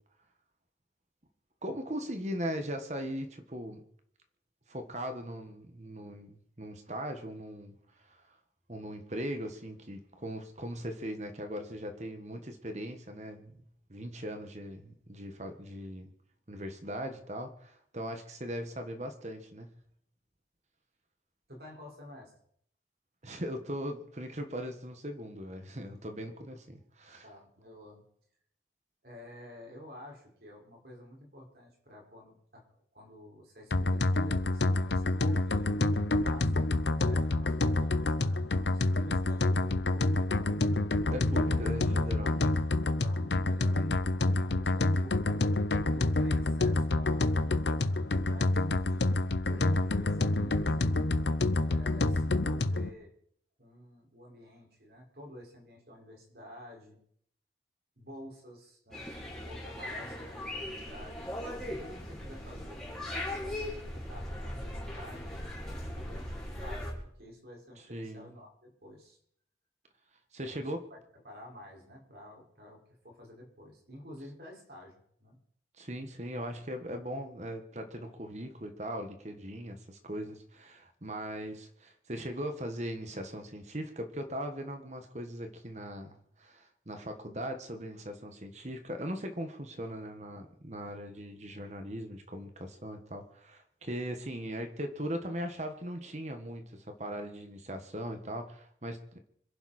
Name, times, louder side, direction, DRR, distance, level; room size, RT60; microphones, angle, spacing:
voice 1, 1.6-3.8 4.7-7.8 8.1-8.4 8.7-13.5 13.9-16.1 16.5-19.7 23.2-27.3 41.1-42.3 67.9-68.3 70.3-70.8 75.8-99.2, equal, 40° right, 6 dB, 1.6 m, -39 dB
voice 2, 21.5-22.3 27.2-28.0 29.0-32.7 32.9-35.7 36.1-40.6 41.4-41.5 42.2-42.4 43.0-45.4 45.9-49.1 49.4-51.0 51.6-53.1 53.6-57.0 58.0-63.6 63.9-65.3 65.6-69.2 70.4-70.6 70.9-71.0 71.2-75.4, left 1 dB, 60° right, 0 dB, 5.4 m, -51 dB
sound 1, 33.7-52.9, left 2 dB, 85° left, 0.9 m, -28 dB
sound 2, 58.9-66.9, left 1 dB, 5° left, 5.3 m, -39 dB
26.0 x 11.5 x 4.4 m, 0.68 s
head